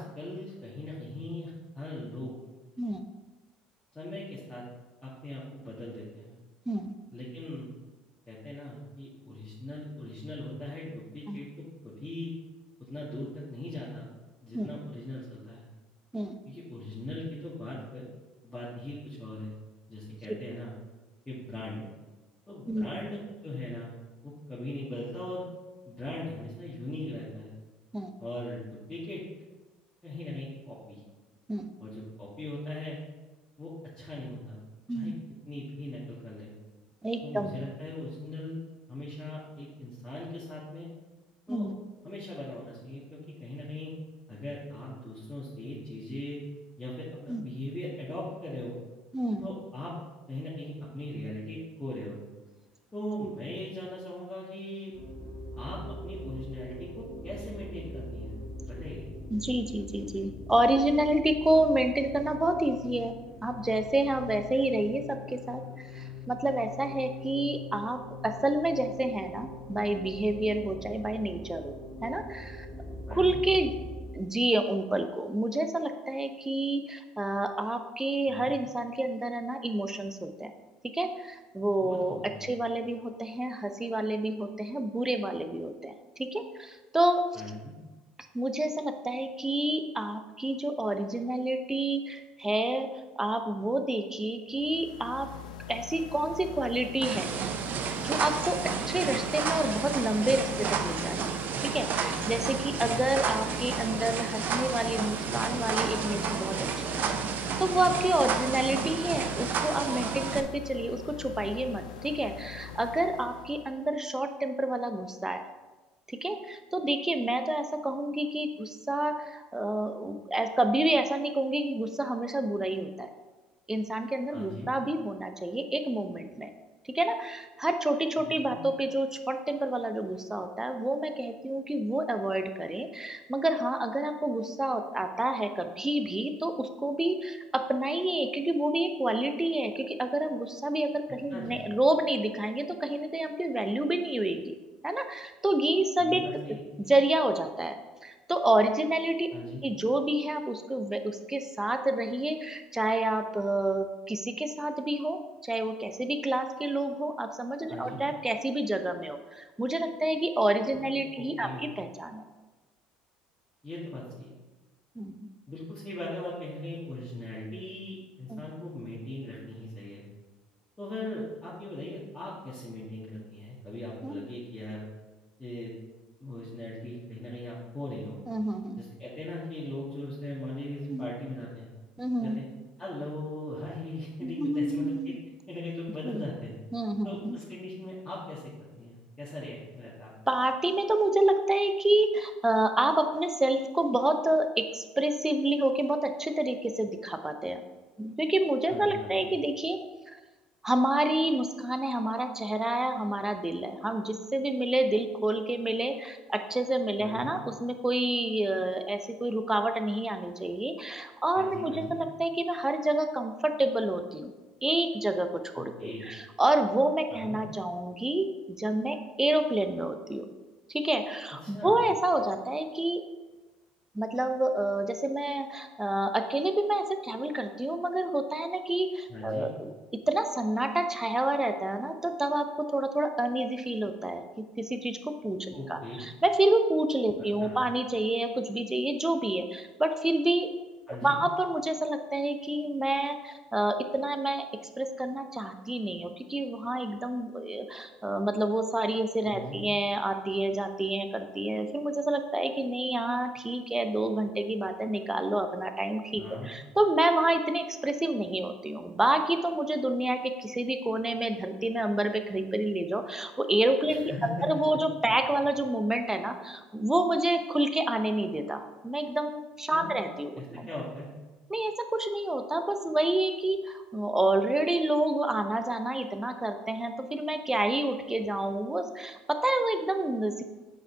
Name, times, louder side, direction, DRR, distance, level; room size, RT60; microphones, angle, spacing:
voice 1, 0.0-2.5 3.9-4.6 5.0-6.3 7.1-7.7 8.3-11.5 11.8-12.3 12.8-14.1 14.4-15.6 16.5-18.1 18.4-19.5 19.9-20.7 21.3-21.9 22.5-23.9 24.2-25.4 25.9-27.5 28.2-29.2 30.0-31.0 31.8-33.0 33.6-34.6 34.9-35.1 35.5-36.5 37.2-38.6 38.9-40.9 41.5-41.7 42.0-43.9 44.3-46.4 46.8-48.8 49.4-49.9 50.3-52.2 52.9-54.9 55.6-58.4 58.6-59.1 64.5-64.9 73.1-73.4 78.2-78.5 81.8-82.5 87.4-87.8 102.7-103.0 124.3-124.7 128.2-128.6 141.3-141.6 146.0-146.6 149.3-149.6 157.7-158.0 160.8-160.9 161.2-161.7 163.6-164.4 165.5-170.0 170.8-174.9 175.4-175.7 176.2-178.2 178.8-181.7 182.2-182.5 182.8-185.1 185.5-186.6 187.0-190.1 198.7-199.2 207.0-207.4 211.3-212.0 215.6-216.1 217.1-217.4 221.4-221.8 229.1-229.5 235.5-236.0 237.4-237.6 240.9-241.2 249.3-249.6 256.2-256.5 263.9-264.4 269.7-269.9 270.4-271.1, left 1 dB, 15° left, -9 dB, 2.1 m, -39 dB
voice 2, 37.0-37.5 41.5-41.7 47.3-47.4 49.1-49.5 59.3-63.1 63.4-65.6 65.9-71.7 72.0-72.7 73.1-73.7 74.1-80.5 80.9-85.9 86.2-87.4 88.3-92.9 93.2-95.3 95.7-97.3 98.0-101.3 101.6-107.0 107.6-115.4 116.2-123.1 123.7-126.5 126.9-144.5 144.8-146.2 146.9-149.3 149.6-162.2 165.0-165.3 168.3-168.4 174.0-174.3 178.3-178.8 180.9-181.1 182.0-182.4 184.2-185.2 186.0-186.2 186.7-187.4 190.3-197.6 198.0-199.8 200.1-200.2 200.6-214.3 214.6-220.2 220.7-223.0 223.9-229.7 230.1-234.2 234.6-240.5 241.0-244.5 244.8-264.1 264.4-270.7 271.5-280.4, right 1 dB, 10° right, 7 dB, 0.8 m, -29 dB
sound 1, 54.9-74.2, left 1 dB, 65° left, 1.4 m, -42 dB
sound 2, 94.5-113.9, left 8 dB, 85° left, 0.4 m, -43 dB
sound 3, 97.0-110.4, right 7 dB, 50° right, 0.6 m, -31 dB
7.7 x 5.0 x 3.4 m, 1.2 s
hypercardioid pair, 65°, 4 cm